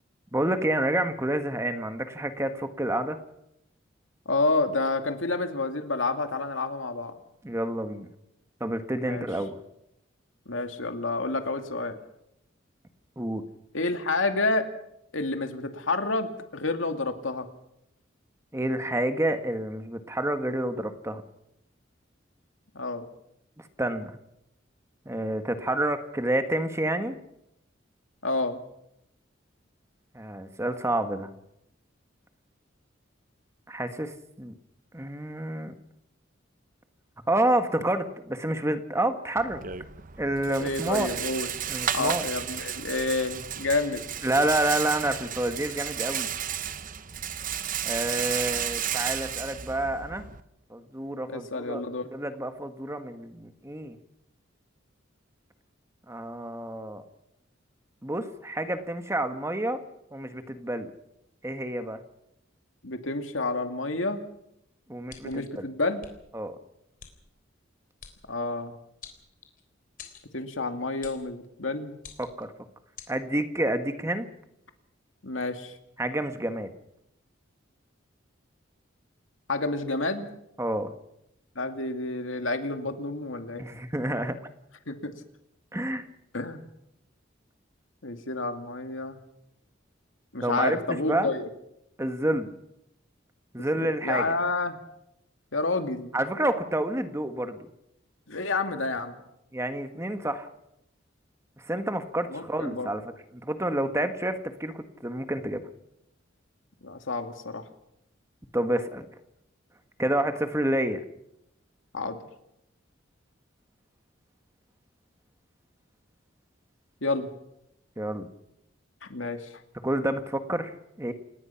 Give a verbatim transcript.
بقول لك ايه، انا راجع من الكليه زهقان، ما عندكش حاجه كده تفك القعده؟ اه، ده كان في لعبة فوازير بلعبها. تعالى نلعبها مع بعض. يلا بينا. طب ابتدي انت ماشي. الاول. ماشي، يلا اقول لك اول سؤال. قول. ايه الحاجة اللي مش بتتحرك غير لو ضربتها؟ ايه الحاجه اللي مش بتتحرك غير لو ضربتها؟ اه. استنى. اه تتحرك لا تمشي يعني؟ اه. اه سؤال صعب ده. حاسس. مم، اه افتكرت، بس مش بت... اه بتتحرك. اوكي. ايه طيب، المسمار. قول. اه يا المسمار. ابن ال- ايه جامد. لا لا لا لا، انا في الفوازير جامد قوي. آه تعالى اسالك بقى انا فزوره اسأل، يلا فزوره اجيب دور. لك بقى فزوره من ايه. آه بص، حاجه بتمشي على الميه ومش بتتبل. ايه هي بقى؟ بتمشي على المية ومش ومش بتتبل. بتتبل. اه. اه. بتمشي على المية ومش بتتبل. فكر فكر، اديك اديك هن. ماشي. حاجه مش جماد. حاجة مش جماد. اه. لا، دي دي دي العجل في بطن امه ولا ايه؟ بيسير على المية. مش لو عارف، طب معرفتش قول بقى، طيب. الظل. ظل يا الحاجه. يا راجل. على فكره لو كنت هقول الضوء برضو. ايه يا عم ده يا عم؟ يعني اتنين صح. بس انت ما فكرتش ممكن خالص، على برضه. فكرة انت كنت لو تعبت شوية في التفكير كنت ممكن تجيبها. لا، صعب الصراحة. طب اسأل. كده واحد صفر ليا. حاضر. يلا. يلا. ماشي. انت كل ده بتفكر ايه؟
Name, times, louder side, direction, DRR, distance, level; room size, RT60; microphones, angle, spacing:
voice 1, 0.3-3.2 7.4-8.1 8.6-9.6 13.2-13.4 18.5-21.2 23.8-24.2 25.0-27.1 30.1-31.3 33.7-34.5 34.9-35.7 37.3-39.6 40.2-41.1 41.7-42.2 44.2-46.3 47.8-50.3 50.7-51.8 52.1-53.9 56.1-57.0 58.0-59.8 60.1-60.9 61.4-62.0 64.9-65.6 66.3-66.6 72.2-72.5 73.1-74.2 76.0-76.7 80.6-80.9 83.6-84.4 85.7-86.0 90.4-91.3 92.0-92.5 93.5-94.4 96.1-97.6 99.5-100.5 101.7-103.0 103.4-105.6 108.5-109.0 110.0-111.0 118.0-118.3 119.8-121.1, right 1 dB, 15° right, 8 dB, 1.5 m, -29 dB
voice 2, 4.3-7.1 9.0-9.2 10.5-12.0 13.7-14.7 15.1-17.5 22.7-23.1 28.2-28.6 40.6-41.5 41.9-44.0 51.3-52.0 62.8-64.2 65.2-66.0 68.3-68.8 70.3-71.9 75.2-75.7 79.5-80.3 81.6-83.7 84.9-85.1 86.3-86.7 88.0-89.2 90.3-91.5 93.6-94.8 95.5-96.1 98.3-99.2 102.3-102.9 106.8-107.6 111.9-112.2 117.0-117.3 119.1-119.5, left 3 dB, 90° left, 6 dB, 2.4 m, -29 dB
Rattle, 39.3-50.4, right 9 dB, 45° right, 0.9 m, -33 dB
sound 1, 65.1-65.5 66.0-66.1 67.0-67.1 68.0-68.2 69.0-69.6 70.0-70.3 71.0-71.3 72.0-72.4 73.0-73.1, left 7 dB, 45° left, 3.6 m, -46 dB
28.5 x 19.0 x 5.8 m, 0.81 s
head